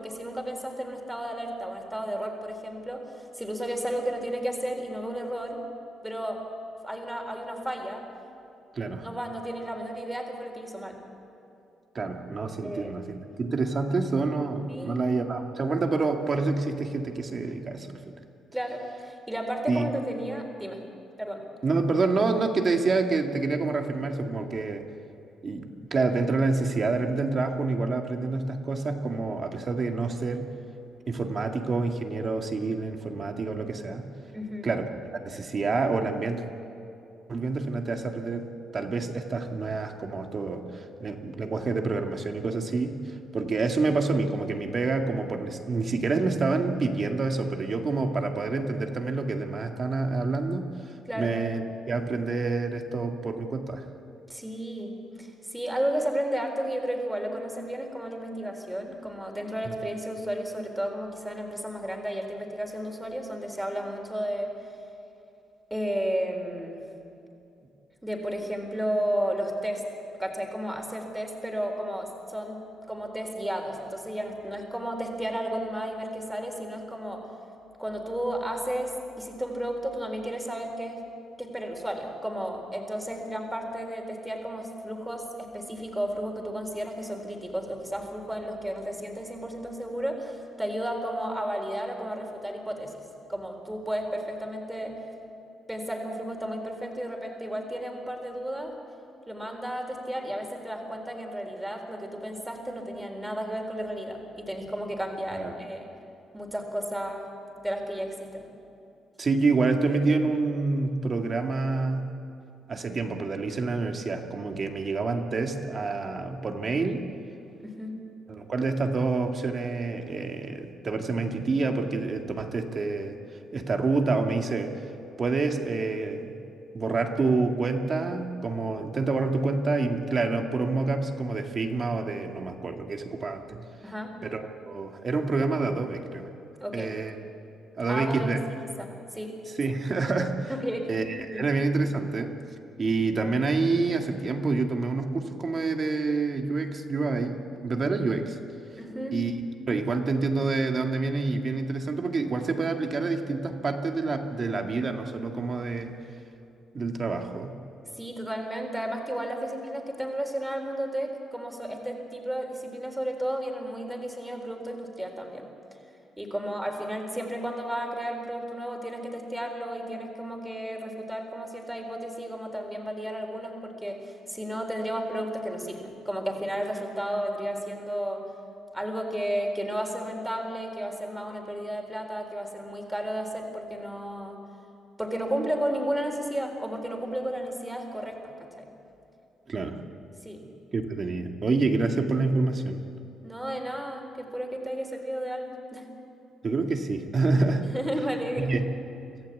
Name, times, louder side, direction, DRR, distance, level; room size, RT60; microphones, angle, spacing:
voice 1, 0.0-5.6 6.0-6.4 6.8-8.0 9.0-11.0 12.6-12.9 14.7-15.0 18.5-20.8 21.2-21.5 34.3-34.7 51.1-51.3 54.3-64.5 65.7-66.8 68.0-69.8 70.2-77.2 77.8-81.0 81.4-92.9 93.3-95.0 95.7-98.7 99.3-105.9 106.3-107.3 107.6-108.5 117.6-118.0 133.8-134.2 136.6-137.0 137.9-138.3 138.8-139.3 140.5-141.0 141.3-141.5 148.7-149.2 158.0-165.5 166.2-178.3 178.7-184.4 185.0-188.7 190.2-190.4 193.2-195.9 197.7-198.5, right 1 dB, 5° right, 3 dB, 3.9 m, -33 dB
voice 2, 11.9-18.2 19.7-19.9 21.6-24.9 25.4-30.5 31.1-34.0 34.6-36.4 37.3-38.5 38.7-43.0 43.3-50.7 51.2-53.8 105.4-105.5 109.2-112.1 112.7-117.0 118.3-123.2 123.5-124.7 125.2-126.3 126.7-133.7 134.2-136.3 136.7-137.1 137.8-138.4 139.6-140.5 140.9-142.4 142.8-148.4 149.1-149.3 149.7-156.0 156.7-157.5 189.5-189.8 190.7-192.8 196.4-197.7 198.4-198.6, right 3 dB, 40° right, 4 dB, 2.1 m, -27 dB
25.0 x 14.5 x 8.4 m, 2.7 s
cardioid pair, 90°, 0 cm